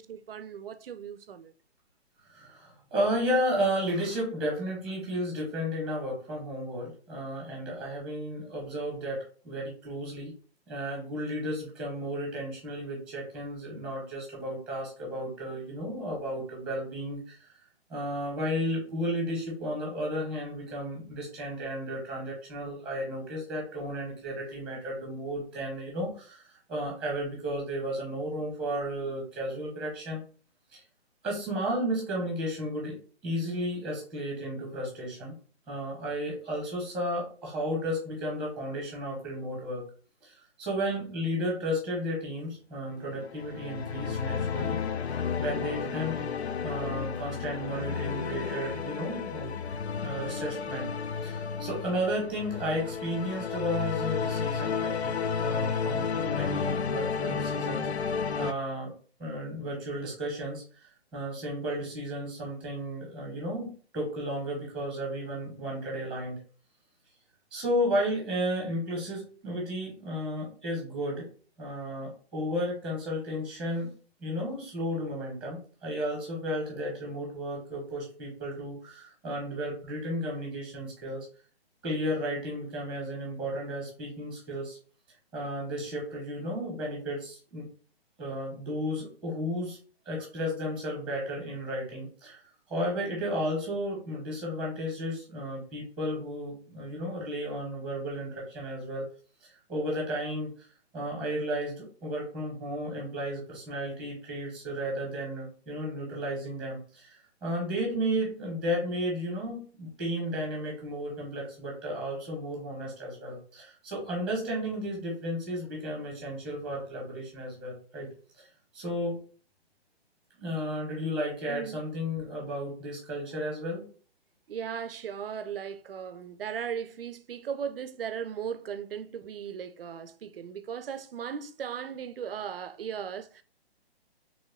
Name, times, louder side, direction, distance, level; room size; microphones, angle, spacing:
voice 1, 0.0-1.5 121.5-121.8 124.5-133.4, right 8 dB, 60° right, 0.5 m, -37 dB
voice 2, 2.2-10.3 10.7-17.6 17.9-30.2 30.7-30.8 31.2-33.0 33.2-35.4 35.7-39.8 40.2-44.8 45.4-46.3 46.6-49.6 50.0-50.9 51.2-55.1 55.4-58.9 59.2-60.6 61.1-66.4 67.5-71.3 71.6-73.9 74.2-81.3 81.8-84.8 85.3-87.7 88.2-89.8 90.1-92.4 92.7-99.1 99.7-100.5 100.9-118.1 118.4-118.5 118.7-119.2 120.4-123.9, equal, ahead, 0.8 m, -33 dB
sound 1, 43.1-58.5, left 6 dB, 80° left, 0.5 m, -32 dB
4.1 x 3.0 x 2.3 m
figure-of-eight pair, 140°, 32 cm